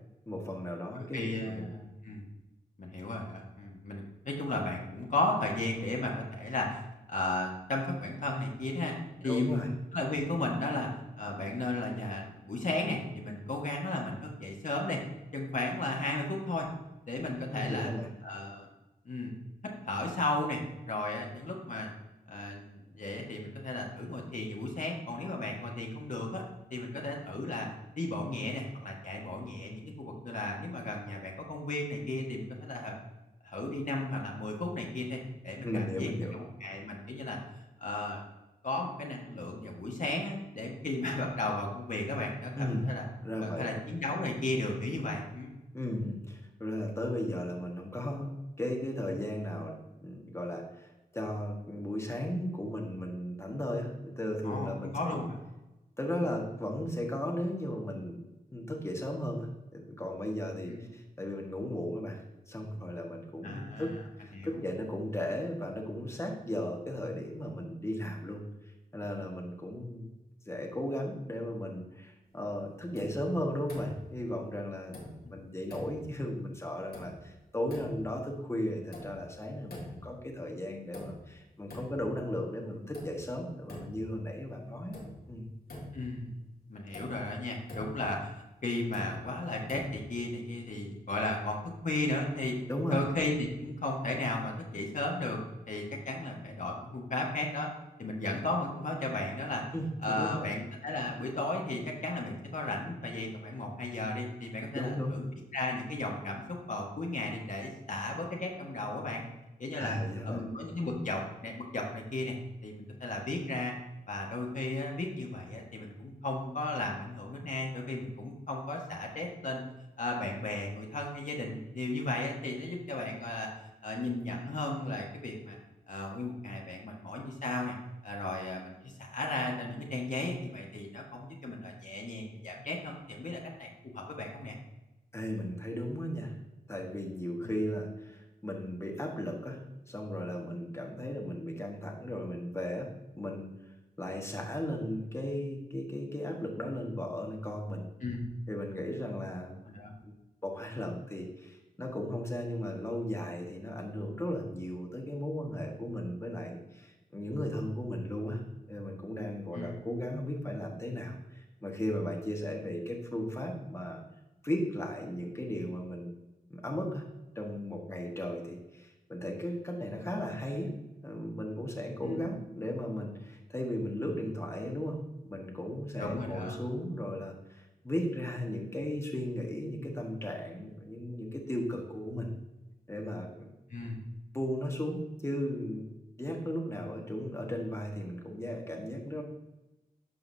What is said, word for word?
Một phần nào đó Đôi cái khi, a ừm, mình hiểu rồi, ờ, ừm, mình nói chung là bạn cũng có thời gian để mà có thể là, ờ, chăm sóc bản thân này kia ha. Thì, Đúng ừm, rồi. cái lời khuyên của mình đó là, ờ, bạn nên là nhà buổi sáng nè, thì mình cố gắng là mình thức dậy sớm đi, chừng khoảng là hai mươi phút thôi, để mình có Mình thể hiểu là, rồi. ờ, ừm, hít thở sâu nè, rồi á những lúc mà, ờ, vậy á thì mình có thể là thử ngồi thiền vào buổi sáng. Còn nếu mà bạn ngồi thiền không được á, thì mình có thể thử là đi bộ nhẹ nè, hoặc là chạy bộ nhẹ những cái khu vực như là nếu mà gần nhà bạn có công viên này kia thì mình có thể là h thử đi năm hoặc là mười phút này kia đi, để mình Mình cảm hiểu, giác mình là trong hiểu. một ngày mình, kiểu như là, ờ, có một cái năng lượng vào buổi sáng á, để khi mà bắt đầu vào công việc á bạn, nó có Ừm, thể là ra bạn có thể vậy. là chiến đấu này kia được, kiểu như vậy. Ừm. Ừm, thực ra là tới bây giờ là mình hổng có cái cái thời gian nào, ừm, gọi là, cho, ừm, buổi sáng của mình mình thảnh thơi á. Thường thường là Ồ, mình không có sẽ luôn hả? thực ra là vẫn sẽ có nếu như mà mình, ừm, thức dậy sớm hơn thôi. Ừm, còn bây giờ thì Ừm. tại vì mình ngủ muộn á bạn, xong rồi là mình cũng thức À, mình thức hiểu. dậy nó cũng trễ và nó cũng sát giờ cái thời điểm mà mình đi làm luôn. Cho nên là mình cũng sẽ cố gắng để mà mình, ờ, thức dậy sớm hơn, đúng hông bạn? Hy vọng rằng là mình dậy nổi, chứ mình sợ rằng là tối hôm đó thức khuya thì thành ra là sáng là mình hổng có cái thời gian để mà mình không có đủ năng lượng để mà mình thức dậy sớm, để mà mình như hồi nãy bạn nói á. Ừm. Ừm, mình hiểu rồi đó nha. Đúng là khi mà quá là stress này kia, này kia thì, gọi là, còn thức khuya nữa thì Đúng rồi. đôi khi thì cũng không thể nào mà thức dậy sớm được, thì chắc chắn là phải đổi một phương pháp khác đó. Thì mình vẫn có một phương pháp cho bạn đó là, Ừm, phương pháp ờ, nào? bạn có thể là buổi tối thì chắc chắn là bạn sẽ có rảnh thời gian tầm khoảng một hai giờ đi, thì bạn có thể Đúng, là đúng. thử viết ra những cái dòng cảm xúc vào cuối ngày đi để xả bớt cái stress trong đầu á bạn. Kiểu như là, À, ra ờ, vậy. mình có những cái bực dọc nè bực dọc này kia nè, thì mình có thể là viết ra và đôi khi á, viết như vậy á thì mình cũng không có làm ảnh hưởng đến ai, đôi khi mình cũng không có xả stress lên, ờ, bạn bè, người thân hay gia đình. Điều như vậy á thì nó giúp cho bạn, gọi là, ờ, nhìn nhận hơn là cái việc mà, ờ, nguyên một ngày bạn mệt mỏi như sao nè, à, rồi, à, mình sẽ xả ra trên những cái trang giấy, như vậy thì nó cũng giúp cho mình là nhẹ nhàng và giảm stress hơn. Thì hổng biết là cách này có phù hợp với bạn hông nè? Ê, mình thấy đúng á nha. Tại vì nhiều khi là mình bị áp lực á, xong rồi là mình cảm thấy là mình bị căng thẳng rồi mình về á, mình lại xả lên cái cái cái cái áp lực đó lên vợ, lên con mình. Ừm. Thì mình nghĩ rằng là, Rồi đó. ừm, một hai lần thì nó cũng hông sao, nhưng mà lâu dài thì nó ảnh hưởng rất là nhiều tới cái mối quan hệ của mình với lại những người thân của mình luôn á. Nên mình cũng đang, gọi là, Ừm. cố gắng hông biết phải làm thế nào. Mà khi mà bạn chia sẻ về cái phương pháp mà viết lại những cái điều mà mình ấm ức á, trong một ngày trời thì mình thấy cái cách này nó khá là hay á. Ờ, mình cũng sẽ cố Ừm. gắng để mà mình thay vì mình lướt điện thoại á, đúng hông? Mình cũng sẽ Đúng rồi ngồi đó. xuống rồi là viết ra những cái suy nghĩ, những cái tâm trạng, những những cái tiêu cực của mình để mà, ừm, Ừm. buông nó xuống, chứ vác nó lúc nào ở trúng ở trên vai thì mình cũng giác cảm giác rất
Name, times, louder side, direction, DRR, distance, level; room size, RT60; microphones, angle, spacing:
voice 1, 0.3-1.7 9.2-9.7 17.5-18.1 35.6-36.4 42.6-42.9 43.2-43.7 45.7-55.2 56.0-58.2 58.5-63.9 64.2-70.1 70.4-75.0 75.3-85.0 85.3-85.5 92.7-93.0 99.7-100.5 104.7-105.2 109.7-110.4 135.1-136.4 136.7-139.6 139.9-142.9 143.1-143.5 144.0-147.9 148.5-149.5 150.0-150.1 150.4-158.4 158.7-164.0 164.4-166.1 166.5-167.0 167.3-170.7 171.0-175.0 175.3-182.3 182.9-183.5 184.3-189.2, left 1 dB, 15° left, 1 dB, 1.6 m, -36 dB
voice 2, 1.1-2.3 2.8-8.9 9.2-10.9 11.2-15.0 15.3-16.7 17.1-17.9 18.2-18.7 19.0-19.3 19.8-20.6 20.9-21.9 22.3-26.4 26.7-27.7 28.0-33.0 33.4-38.2 38.6-43.0 43.4-45.5 54.4-55.4 60.7-60.8 63.4-64.0 64.3-64.7 75.2-75.3 85.9-86.3 86.7-88.3 88.6-92.5 92.9-95.4 95.7-97.7 98.0-99.6 100.0-105.2 105.5-109.2 109.6-110.0 110.2-112.4 112.6-113.7 114.1-119.6 120.0-123.5 123.8-125.6 125.9-127.7 128.0-133.7 133.9-134.5 137.4-137.5 148.0-148.2 149.7-149.9 159.5-159.7 172.0-172.2 176.0-176.6 183.7-184.0, left 2 dB, 55° left, 0 dB, 1.6 m, -35 dB
Castle tower clock stereo close, 72.9-73.3 73.7-74.2 74.9-75.4 75.7-76.1 76.9-77.4 77.7-78.1 78.9-79.4 79.7-80.2 80.9-81.4 81.7-82.1 82.9-83.3 83.7-84.2 84.9-85.3 85.7-86.2 86.9-87.3 87.7-88.1 88.9-89.3 89.7-90.2, left 1 dB, 75° left, 2.5 m, -45 dB
11.5 x 5.6 x 2.8 m, 1.0 s
cardioid pair, 60°, 16 cm